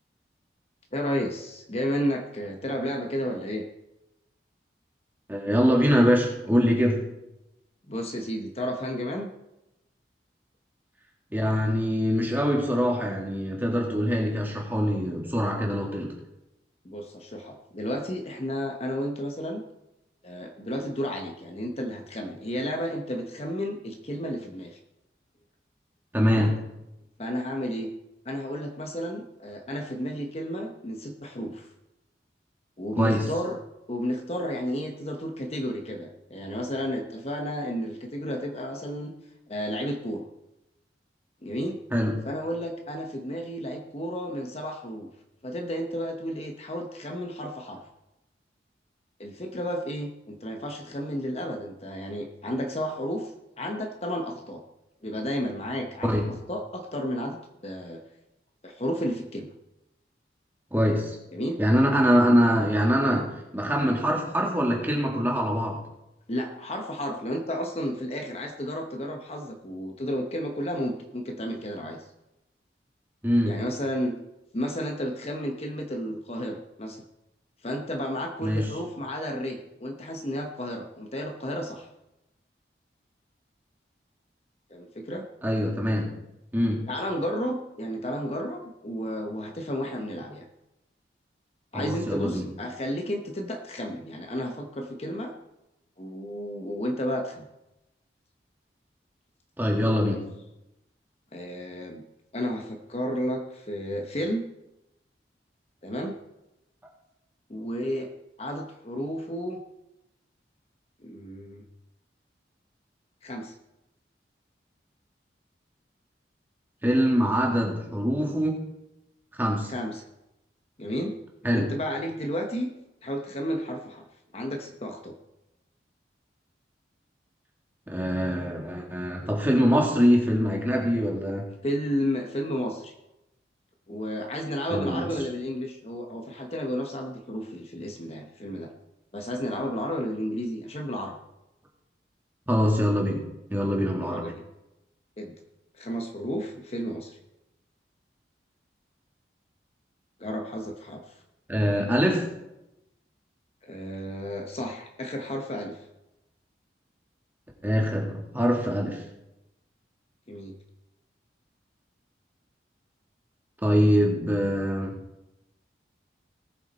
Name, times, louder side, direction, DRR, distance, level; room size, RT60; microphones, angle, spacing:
voice 1, 0.9-3.6 7.9-9.3 16.8-19.6 20.2-24.8 26.2-26.5 27.2-27.9 28.2-31.7 32.8-33.6 33.9-39.1 39.5-40.2 41.4-41.8 42.2-45.1 45.4-47.8 49.2-54.6 55.0-56.2 56.5-58.0 58.6-59.5 61.3-61.6 66.3-72.0 73.4-74.2 74.5-77.0 77.6-81.9 84.7-85.3 86.9-90.5 91.7-95.3 96.0-97.5 101.3-102.0 102.3-104.4 105.8-106.1 107.5-108.1 108.4-109.6 111.0-111.6 113.2-113.5 119.7-120.0 120.8-121.2 121.5-122.7 123.0-124.0 124.3-125.1 131.6-132.9 133.9-138.7 139.1-141.1 144.0-144.4 145.2-145.3 145.7-147.2 150.2-151.2 153.6-155.8 160.3-160.6, equal, 35° left, 3 dB, 0.9 m, -32 dB
voice 2, 5.3-7.0 11.3-16.1 26.1-26.5 32.9-33.2 41.9-42.1 56.0-56.2 60.7-61.2 61.6-65.8 73.2-73.5 78.4-78.7 85.4-86.1 86.5-86.8 91.7-92.4 99.6-100.2 116.8-118.6 119.4-119.7 121.4-121.7 127.9-131.4 134.7-135.1 142.5-143.2 143.5-144.2 151.5-152.3 157.6-159.0 163.6-165.0, equal, 10° right, -1 dB, 2.1 m, -23 dB
19.0 x 7.1 x 4.2 m, 0.92 s
head